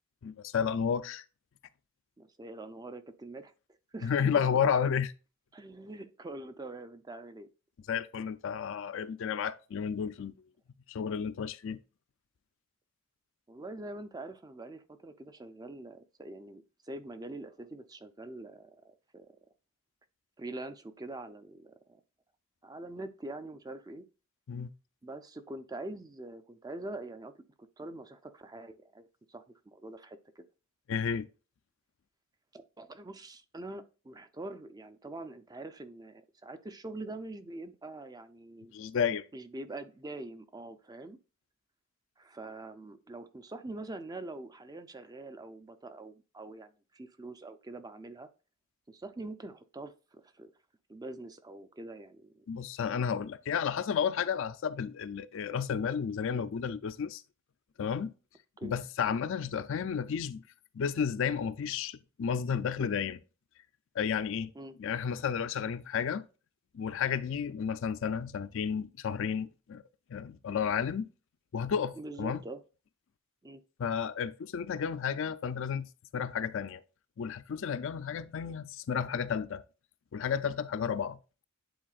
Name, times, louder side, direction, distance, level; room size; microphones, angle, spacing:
voice 1, 0.2-1.2 4.0-5.1 7.9-10.3 10.9-11.8 24.5-24.7 30.9-31.3 38.7-39.3 52.5-57.2 57.8-58.1 58.6-60.4 60.7-63.2 64.0-64.5 64.8-66.2 66.7-69.8 70.1-71.1 71.5-72.4 73.8-75.9 76.1-76.8 77.2-79.6 80.1-81.2, left 7 dB, 60° left, 0.4 m, -32 dB
voice 2, 2.2-3.5 3.9-4.3 5.5-7.5 13.5-19.4 20.4-22.0 22.6-24.0 25.0-27.3 27.8-30.4 32.5-38.7 39.3-41.2 42.2-48.3 48.9-50.5 50.9-52.5 58.6-58.8 59.1-59.2 64.5-64.7 72.0-72.6 73.4-73.6, right 2 dB, 20° right, 0.4 m, -44 dB
10.0 x 4.1 x 2.4 m
head